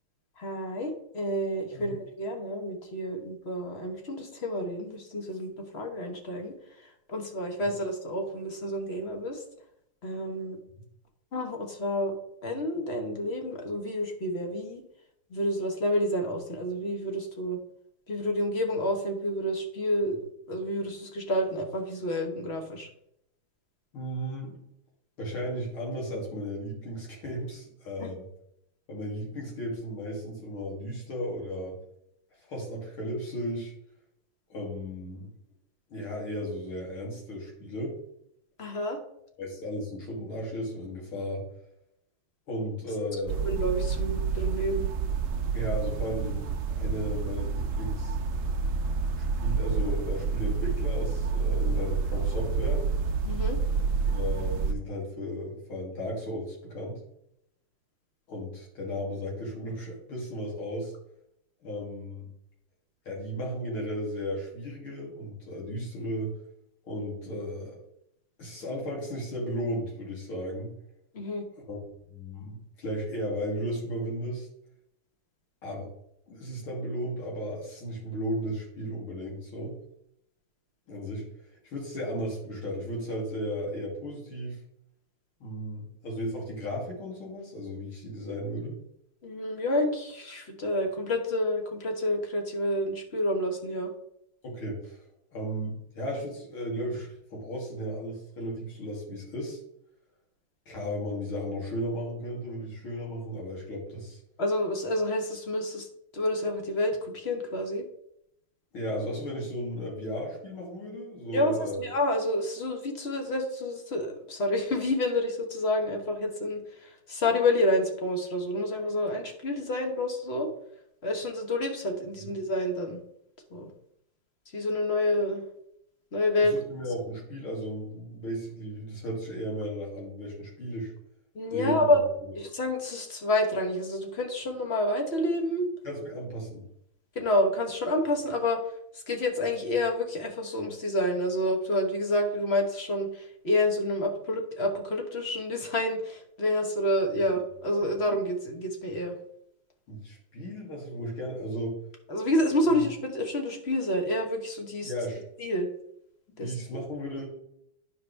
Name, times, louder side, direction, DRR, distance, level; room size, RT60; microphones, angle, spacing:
voice 1, 0.4-6.5 7.1-9.4 10.0-10.6 11.3-12.1 12.4-14.8 15.3-17.6 18.1-22.9 28.0-28.1 38.6-39.0 43.4-44.8 53.2-53.6 71.1-71.4 89.2-93.9 104.4-105.9 106.1-107.8 111.3-120.5 121.0-123.0 123.5-123.7 124.5-125.4 126.1-126.5 131.3-132.0 132.4-135.7 137.1-138.6 138.9-149.1 152.1-154.9 155.4-155.7 156.4-156.8, left 1 dB, 40° left, 3 dB, 1.2 m, -29 dB
voice 2, 23.9-24.5 25.2-28.3 28.9-31.8 32.4-33.7 34.5-35.3 35.9-38.0 39.4-41.5 42.5-43.4 45.5-48.2 49.2-52.9 53.7-57.0 58.3-60.9 61.6-62.3 63.0-66.3 66.8-67.9 68.4-70.7 71.6-71.8 72.1-74.5 75.6-75.9 76.3-79.8 80.9-81.2 81.6-84.6 85.4-88.8 94.4-95.0 95.3-99.6 100.7-104.2 108.7-111.8 122.2-122.3 126.4-130.9 131.5-132.0 135.8-136.7 149.9-151.8 152.7-152.8 154.8-155.2 156.4-157.3, equal, 90° left, -2 dB, 3.4 m, -35 dB
sound 1, 43.3-54.7, right 5 dB, 75° right, 0.7 m, -28 dB
9.6 x 6.2 x 3.3 m, 0.75 s
omnidirectional pair, 2.3 m